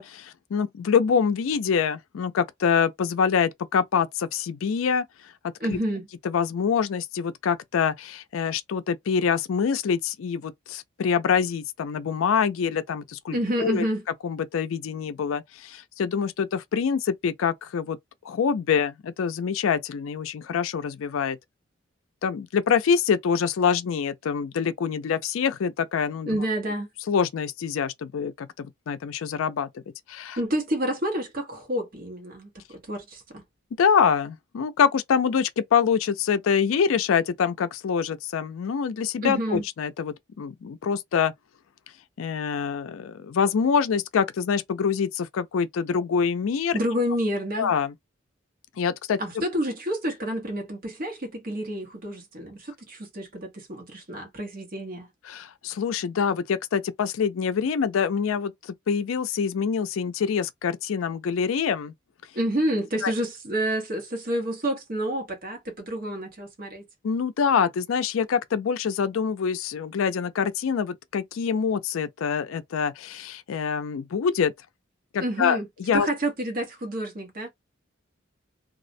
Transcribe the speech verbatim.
ну, в любом виде, ну, как-то позволяет покопаться в себе, открыть Мгм. какие-то возможности, вот как-то, э, что-то переосмыслить и вот преобразить там на бумаге или там эту Мгм, скульптуру в мгм. каком бы то виде ни было. То есть я думаю, что это в принципе как э, вот хобби, это замечательно и очень хорошо развивает. Там для профессии это уже сложнее, там далеко не для всех и такая, ну, немножко Да-да. сложная стезя, чтобы как-то вот на этом еще зарабатывать. Ну, то есть ты его рассматриваешь как хобби именно, такое творчество? Да, ну, как уж там у дочки получится, это ей решать, и там как сложится. Ну, для себя Мгм. точно это вот, м, просто, э, возможность как-то, знаешь, погрузиться в какой-то другой мир Другой немножко, мир, да? да. Я вот, кстати, А что ты уже чувствуешь, когда, например, там посещаешь ли ты галереи художественные? Вот что ты чувствуешь, когда ты смотришь на произведения? слушай, да, вот я, кстати, последнее время, да, у меня вот появился, изменился интерес к картинам-галереям. Мгм. Ты То есть уже с э, с со своего собственного опыта ты по-другому начал смотреть. Ну да, ты знаешь, я как-то больше задумываюсь, э, глядя на картины, вот какие эмоции это это, эм, будет, когда Мгм. я Что хотел передать художник, да?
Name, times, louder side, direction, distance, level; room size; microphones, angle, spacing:
voice 1, 0.0-5.0 5.7-5.8 6.2-13.9 14.2-18.0 18.2-21.4 22.2-26.4 27.1-29.8 30.1-30.4 33.8-41.3 42.2-46.8 47.6-47.9 48.8-49.4 55.3-61.9 63.0-63.1 67.0-74.5 75.1-76.1, left 6 dB, 90° left, 0.4 m, -25 dB
voice 2, 5.6-6.1 13.3-14.0 26.3-26.9 30.4-33.4 39.2-39.6 46.7-47.7 49.2-55.1 62.3-66.8 75.2-75.7 75.9-77.5, right 1 dB, 45° right, 0.9 m, -29 dB
2.3 x 2.1 x 2.5 m
head